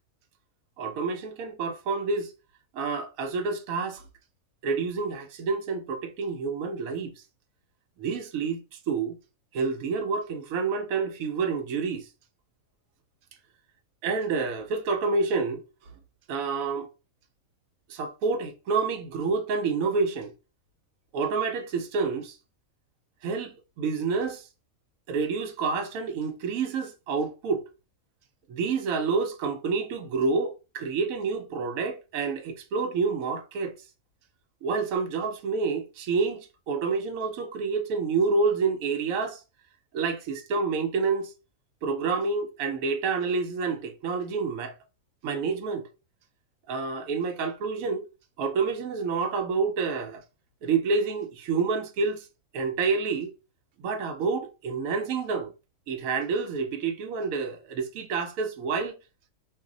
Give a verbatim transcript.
Automation can perform this uh, hazardous task, reducing accidents and protecting human lives. This leads to healthier work environment and fewer injuries. And uh, fifth, automation um, support economic growth and innovation. Automated systems help business reduce cost and increases output. These allows company to grow, create a new product and explore new markets. While some jobs may change, automation also creates a new roles in areas like system maintenance, programming and data analysis and technology ma- management. Uh, in my conclusion, automation is not about uh, replacing human skills entirely, but about enhancing them. It handles repetitive and uh, risky tasks while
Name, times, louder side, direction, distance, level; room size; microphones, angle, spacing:
voice 1, 0.8-2.3 2.7-4.0 4.6-7.1 8.0-9.2 9.5-12.1 14.0-15.6 16.3-16.9 17.9-20.3 21.1-22.4 23.2-24.4 25.1-27.7 28.5-33.7 34.6-39.4 39.9-41.3 41.8-44.7 45.2-45.9 46.7-48.1 48.4-50.2 50.6-52.3 52.5-53.3 53.8-55.5 55.9-58.9, right 4 dB, 75° right, 1.0 m, -28 dB
2.7 x 2.0 x 3.7 m
omnidirectional pair, 1.5 m